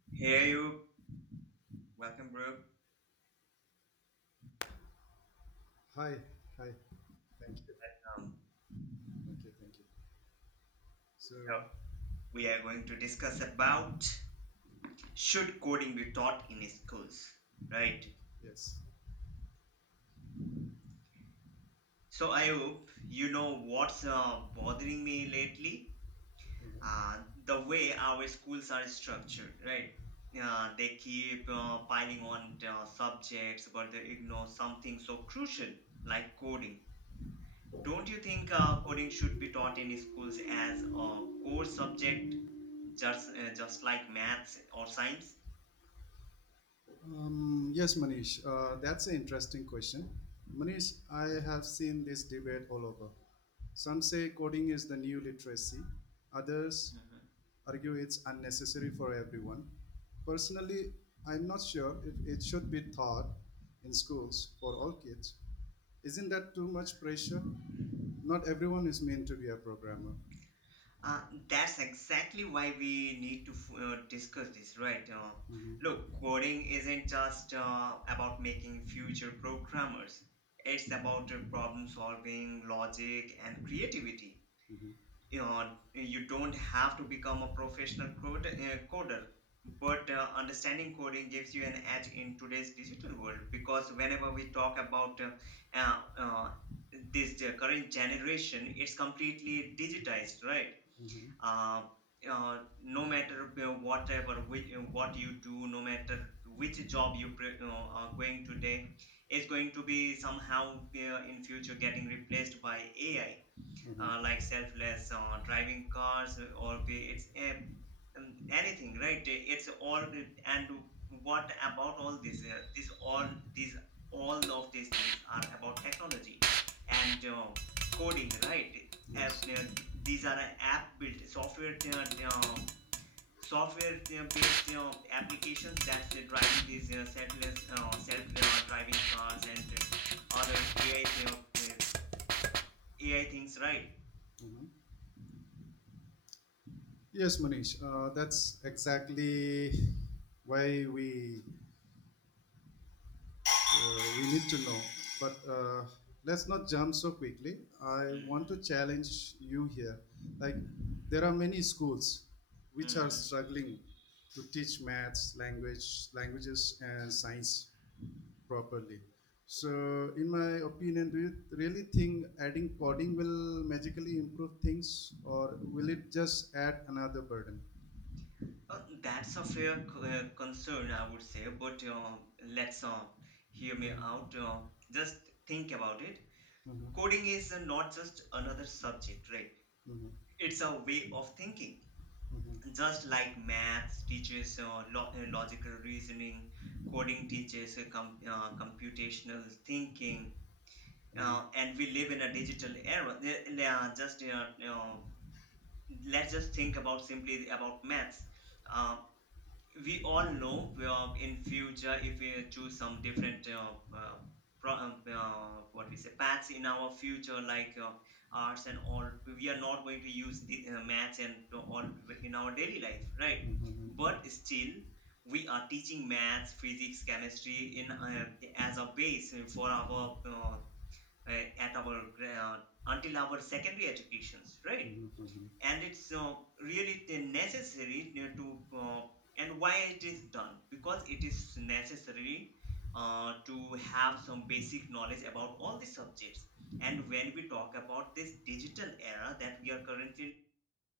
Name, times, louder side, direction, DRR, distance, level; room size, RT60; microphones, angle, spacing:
voice 1, 0.1-0.7 1.1-1.4 1.7-2.6 7.8-8.3 8.7-9.4 11.5-11.6 12.3-14.2 14.8-17.9 20.2-20.7 22.1-25.8 26.4-29.9 30.3-35.8 36.0-36.8 37.1-42.3 43.0-45.3 56.9-57.2 58.8-59.3 62.1-62.8 64.6-64.8 67.2-68.2 69.9-70.4 70.7-80.2 80.6-84.3 85.3-89.2 89.8-96.5 96.9-100.7 101.1-101.8 102.2-113.4 113.7-117.7 118.1-120.8 121.1-123.8 124.1-127.5 128.0-128.8 129.1-132.6 132.9-133.1 133.4-139.8 140.3-141.8 143.0-143.8 145.2-145.7 146.7-147.0 158.1-158.3 160.2-160.9 162.8-163.2 168.0-168.1 172.9-173.0 175.2-176.0 178.1-184.6 184.9-185.1 185.5-186.6 186.9-189.4 190.4-191.7 192.6-200.3 200.7-200.9 201.1-205.3 205.9-209.0 209.7-214.3 214.6-223.4 223.9-224.8 225.3-230.6 231.3-232.6 232.9-234.9 235.6-239.0 239.4-240.6 240.8-242.4 242.9-246.3 246.6-250.3, right 4 dB, 75° right, 3 dB, 1.8 m, -39 dB
voice 2, 11.2-11.6 18.4-18.8 26.6-26.9 37.7-37.9 46.9-50.2 50.5-53.1 53.8-55.9 56.3-56.9 57.7-59.6 60.3-60.9 61.2-63.3 63.8-65.3 66.0-67.4 68.2-70.2 75.5-75.8 84.7-84.9 88.3-88.4 101.0-101.3 113.8-114.1 129.1-129.4 133.4-133.5 144.4-144.7 147.1-150.1 150.4-151.4 153.4-156.0 156.2-160.0 160.4-162.2 162.7-163.8 164.3-167.6 168.5-169.0 169.5-177.6 183.8-184.1 186.7-186.9 189.9-190.1 192.3-192.6 201.1-201.4 223.4-223.9 234.8-235.5, left 5 dB, 60° left, 11 dB, 0.5 m, -37 dB
sound 1, 38.7-44.4, equal, 80° left, 1.3 m, -45 dB
sound 2, 124.4-124.5 124.9-125.2 125.4-125.5 125.8-127.2 127.6-128.5 128.9-130.1 131.4-131.5 131.8-133.5 133.8-136.6 136.9-142.6, right 9 dB, 50° right, 0.4 m, -35 dB
6.5 x 3.5 x 5.1 m, 0.41 s
head